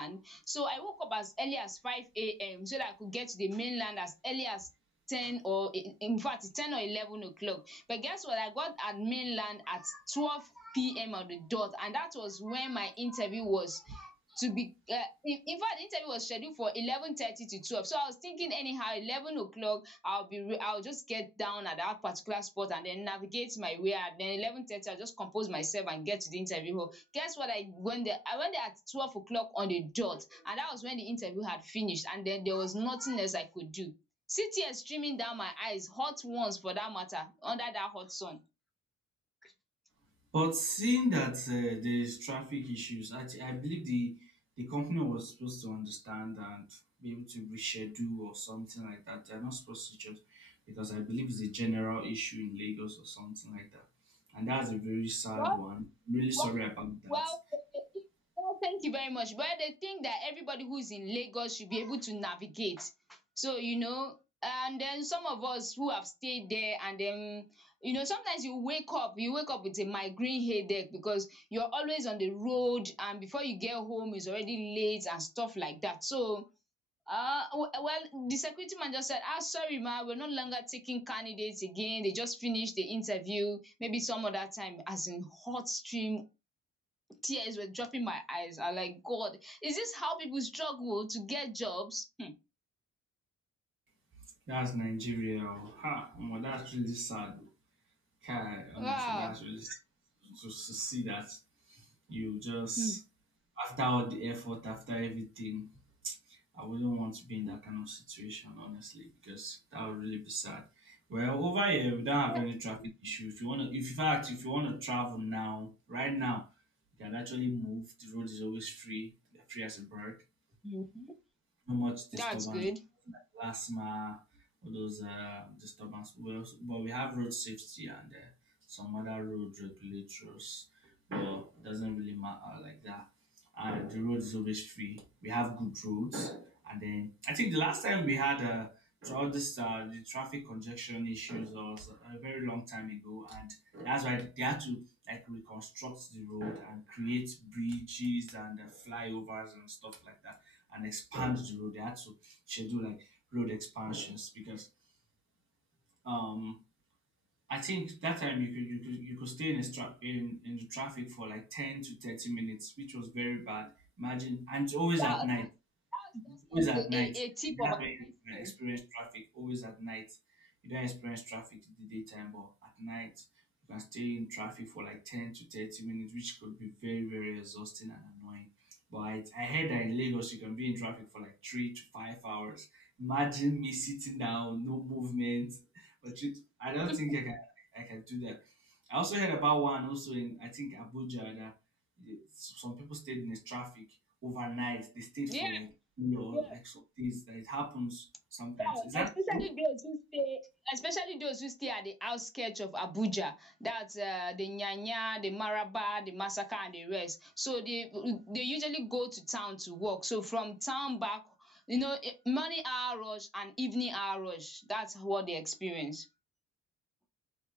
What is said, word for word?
So I woke up as early as five a m so that I could get to the mainland as early as ten or in fact ten or eleven o'clock. But guess what, I got at mainland at twelve p m on the dot, and that was when my interview was to be uh, in, in fact the interview was scheduled for eleven thirty to twelve. So I was thinking anyhow eleven o'clock I'll be re- I'll just get down at that particular spot and then navigate my way, and then eleven thirty I'll just compose myself and get to the interview hall. Guess what, I went there I went there at twelve o'clock on the dot, and that was when the interview had finished, and then there was nothing else I could do. See tears streaming down my eyes, hot ones for that matter, under that hot sun. But seeing that uh, there is traffic issues, I, I believe the the company was supposed to understand and be able to reschedule or something like that. They're not supposed to just, because I believe it's a general issue in Lagos or something like that, and that's a very sad Well, one. I'm really well, sorry about that. well, well, thank you very much. But they think that everybody who's in Lagos should be able to navigate. So, you know, and then some of us who have stayed there, and then, you know, sometimes you wake up, you wake up with a migraine headache because you're always on the road, and before you get home, it's already late and stuff like that. So, uh, w- well, the security man just said, "Ah, sorry, ma, we're no longer taking candidates again. They just finished the interview. Maybe some other time." As in hot stream tears were dropping my eyes. I like, God, is this how people struggle to get jobs? Hmm. That's Nigeria. Oh. Ha, omo, that's really sad. Kai, honestly, Wow. that's really sad to, to see that you just, after all the effort, after everything, I wouldn't want to be in that kind of situation, honestly, because that would really be sad. Well, over here we don't have any traffic issue. If you wanna, if in fact, if you wanna travel now, right now, you can actually move. The road is always free, free as a bird. Mhm. Not much That's disturbance, good. like asthma, all those uh, disturbance. We also, but we have road safety and uh, some other road regulators, but it doesn't really matter like that. And the road is always free. We have good roads, and then I think the last time we had uh, throughout this uh, the traffic congestion issues was a very long time ago, and that's why they had to like reconstruct the road and create bridges and uh, flyovers and stuff like that, and expand the road. They had to schedule like road expansions because um I think that time you could you could you could stay in a stra- in in the traffic for like ten to thirty minutes, which was very bad. Imagine, and it's always at That, night. that's It's always just a, at night. a, a tip of That's when you advice can here. experience traffic. Always at night. You don't experience traffic in the daytime, but at night you can stay in traffic for like ten to thirty minutes, which could be very very exhausting and annoying. But I, I heard that in Lagos you can be in traffic for like three to five hours. Imagine me sitting down, no movement. But it, I don't think I can I can do that. I also heard about one also in I think Abuja that the- some people stayed in this traffic overnight. They stayed for Yeah, like you know yeah. like some days. That it happens sometimes. Is Yeah, that true? especially those who stay, especially those who stay at the outskirts of Abuja. That's uh, the Nyanya, the Maraba, the Masaka, and the rest. So they they usually go to town to work. So from town back, you know, eh, morning hour rush and evening hour rush. That's what they experience.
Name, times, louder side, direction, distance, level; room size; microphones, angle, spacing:
voice 1, 0.0-4.7 5.1-33.9 34.3-38.4 39.4-39.5 55.3-55.6 56.4-56.5 57.1-57.4 58.4-64.1 64.4-76.4 77.1-86.2 87.2-92.3 98.8-99.3 102.8-102.9 112.3-112.4 120.6-121.2 122.1-122.8 165.0-165.3 165.9-166.2 166.7-167.7 168.4-168.5 186.9-187.0 195.3-195.6 196.3-196.4 198.6-200.4 200.7-216.1, equal, ahead, 0.6 m, -36 dB
voice 2, 40.3-44.3 44.6-53.8 54.3-57.2 94.5-97.5 98.2-99.8 100.2-101.4 101.7-103.0 103.6-105.7 106.0-116.5 117.0-120.2 121.7-122.7 123.3-124.2 124.6-128.3 128.7-133.1 133.5-138.7 139.0-154.7 156.0-156.6 157.5-165.4 166.5-167.1 167.5-170.1 170.4-173.1 173.7-178.5 178.9-187.4 187.7-188.4 188.9-191.5 192.0-193.9 194.2-195.7 196.0-196.4 197.0-199.4, equal, 40° right, 1.2 m, -37 dB
3.1 x 2.2 x 2.2 m
cardioid pair, 90°, 30 cm